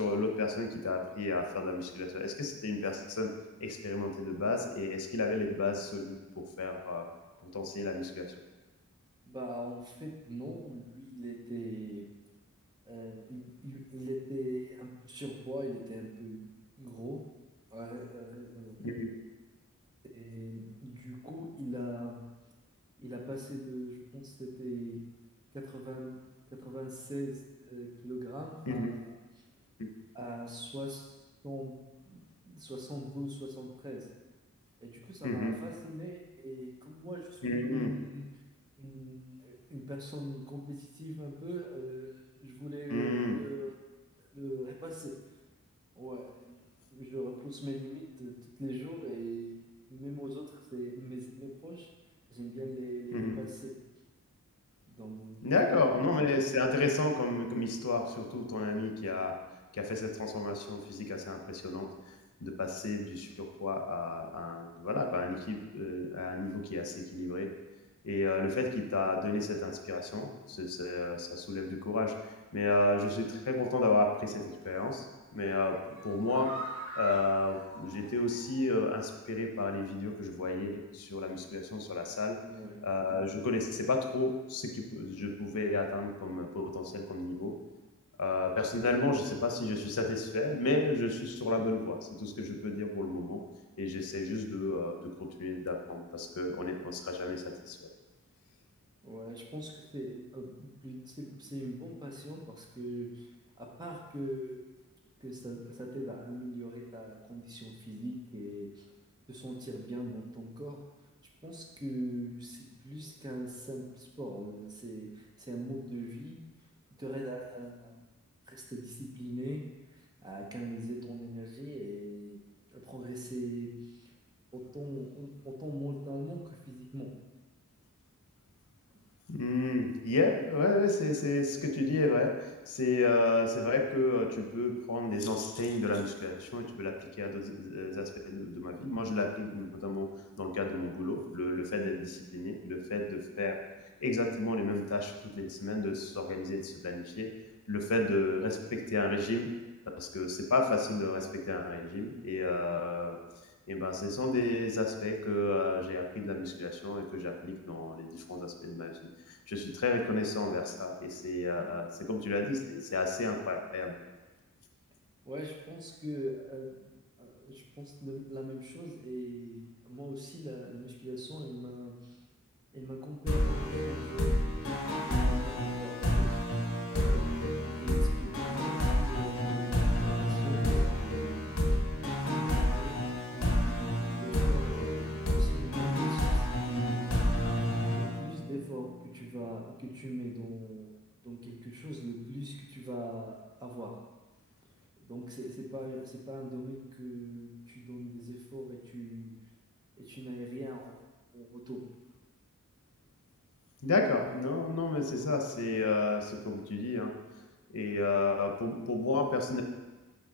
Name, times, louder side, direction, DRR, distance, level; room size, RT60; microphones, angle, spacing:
voice 1, 0.0-3.3 3.6-7.0 7.5-8.3 18.8-19.1 28.7-28.9 29.8-29.9 35.2-35.6 37.4-37.9 42.9-43.4 53.1-53.4 55.4-59.3 59.7-61.9 62.4-67.5 68.0-72.1 72.5-75.1 75.3-75.8 76.0-76.5 77.0-82.4 82.8-87.5 88.2-93.4 93.8-97.8 129.3-140.1 140.4-143.6 144.0-147.3 147.7-149.5 150.0-153.2 153.7-158.9 159.3-163.9 203.8-207.1 207.7-209.6, left 3 dB, 80° left, 4 dB, 0.8 m, -32 dB
voice 2, 9.3-12.0 12.9-16.4 16.8-17.2 17.7-19.2 20.1-22.2 23.0-25.0 25.5-26.2 26.5-29.2 30.1-31.1 31.4-31.8 32.0-34.1 34.8-38.3 38.8-43.7 44.2-45.2 46.0-46.6 46.9-51.9 52.3-53.7 54.9-55.7 82.5-82.8 99.0-103.3 103.6-104.6 105.2-108.9 109.3-110.8 111.4-116.4 117.0-118.0 118.5-119.6 119.9-122.4 122.7-124.1 124.5-127.1 161.6-161.8 165.3-166.9 167.2-172.2 172.7-174.5 175.0-176.6 177.0-181.4 182.2-187.2 187.9-190.9 191.2-194.0 195.0-199.3 200.0-201.0 201.3-201.8, equal, 20° right, 0 dB, 0.8 m, -42 dB
sound 1, 74.6-74.9 75.3-78.7 79.0-79.1 79.5-79.6, right 2 dB, 40° left, 2.3 m, -43 dB
sound 2, 173.3-188.7, left 1 dB, 60° left, 1.1 m, -30 dB
6.1 x 5.7 x 3.8 m, 1.2 s
head